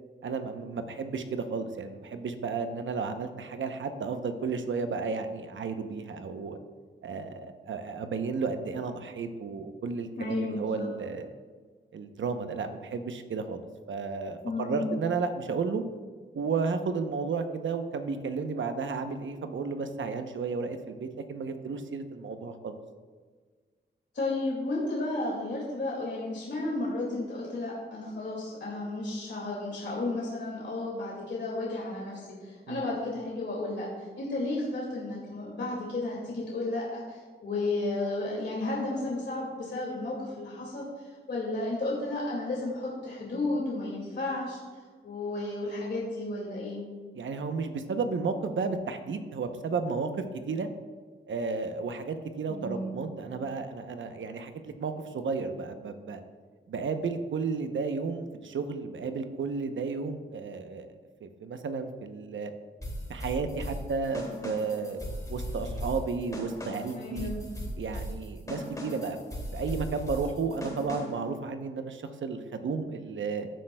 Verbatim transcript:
أنا ما ما باحبش كده خالص، يعني ما باحبش بقى إن أنا لو عملت حاجة لحد أفضل كل شوية بقى يعني أعايره بيها أو آآ أ أبيّن له قد إيه أنا ضحيت وكل الكلام اللي هو أيوه. ال الدراما ده، لأ ما باحبش كده خالص، ف فقررت إن إمم. أنا لأ مش هاقول له، وهاخد الموضوع كده وكان بيكلمني بعدها عامل إيه، فباقول له بس عيان شوية وراقد في البيت، لكن ما جبتلوش سيرة الموضوع خالص. طيب وأنت بقى غيّرت بقى يعني إشمعنى المرّة دي أنت قُلت لأ، أنا خلاص أنا مش ه مش هاقول مثلًا آه بعد كده وآجي على نَفْسي، أنا إمم. بعد كده هاجي وأقول لأ، أنت ليه اخترت إنّك م بعد كده هتيجي تقول لأ، ويعني هل ده مثلًا بسبب بسبب الموقف اللي حصل، والّا أنت قُلت لأ أنا لازم أحُط حدود وما ينفعش و والحاجات دي والّا إيه؟ يعني هو مش بسبب الموقف بقى بالتحديد، هو بسبب مواقف كتيرة آآ وحاجات كتيرة إمم. وتراكمات، أنا بقى أنا أنا يعني حكيت لِك موقف صغير ب ب ب باقابل كل ده يوم في الشغل، باقابل كل ده يوم آآ في في مثلًا في ال في حياتي حتى، في وسط أصحابي، وسط عيلتي، أيوه. يعني ناس كتيرة بقى في أي مكان باروحه، أنا طبعًا معروف عني إن أنا الشخص الخدوم ال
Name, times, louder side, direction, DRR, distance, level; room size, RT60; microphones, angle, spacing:
voice 1, 0.2-6.6 7.0-11.3 11.9-13.6 13.9-15.8 16.3-22.8 32.7-32.8 47.1-50.1 50.5-50.7 51.3-56.2 56.7-60.9 61.2-62.5 63.1-67.3 67.8-69.2 69.5-73.5, right 4 dB, 70° right, 7 dB, 0.8 m, -33 dB
voice 2, 10.2-10.9 14.4-14.9 24.1-40.9 41.3-44.6 45.0-46.8 52.5-52.9 66.9-67.4, left 2 dB, 60° left, -4 dB, 2.2 m, -33 dB
sound 1, 62.8-71.3, equal, 15° left, 2.6 m, -38 dB
15.0 x 7.6 x 2.3 m, 1.5 s
cardioid pair, 80°, 20 cm